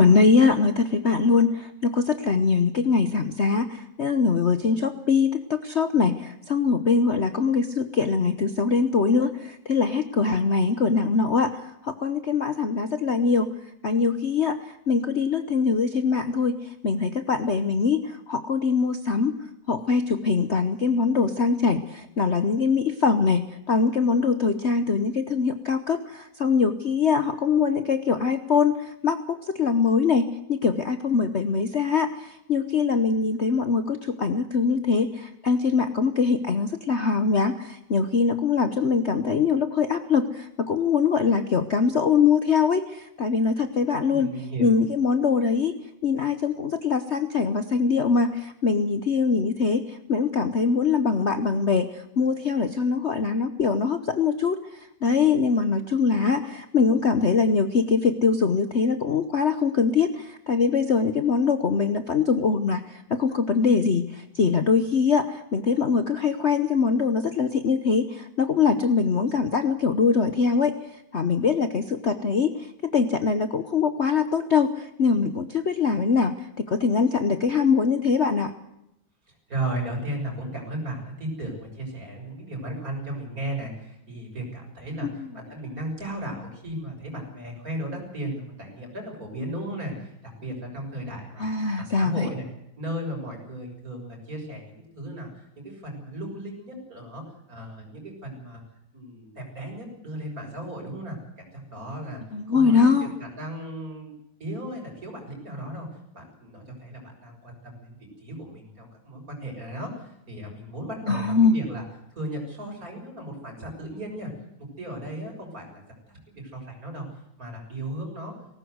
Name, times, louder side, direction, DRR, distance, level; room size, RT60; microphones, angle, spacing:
voice 1, 0.0-13.5 13.8-19.4 19.7-44.3 44.6-45.7 46.0-70.7 71.1-72.7 72.9-78.5 85.0-85.1 91.4-92.3 102.3-103.1 111.1-111.5, left 5 dB, 45° left, 9 dB, 1.0 m, -23 dB
voice 2, 44.0-44.8 79.5-91.5 91.8-92.5 92.8-97.2 97.5-98.6 98.9-101.2 101.5-102.2 102.5-104.1 104.4-105.9 106.1-111.8 112.2-114.3 114.8-115.8 116.1-117.1 117.4-118.3, right 1 dB, 50° right, 1 dB, 7.1 m, -35 dB
20.0 x 18.0 x 8.0 m, 0.85 s
omnidirectional pair, 2.0 m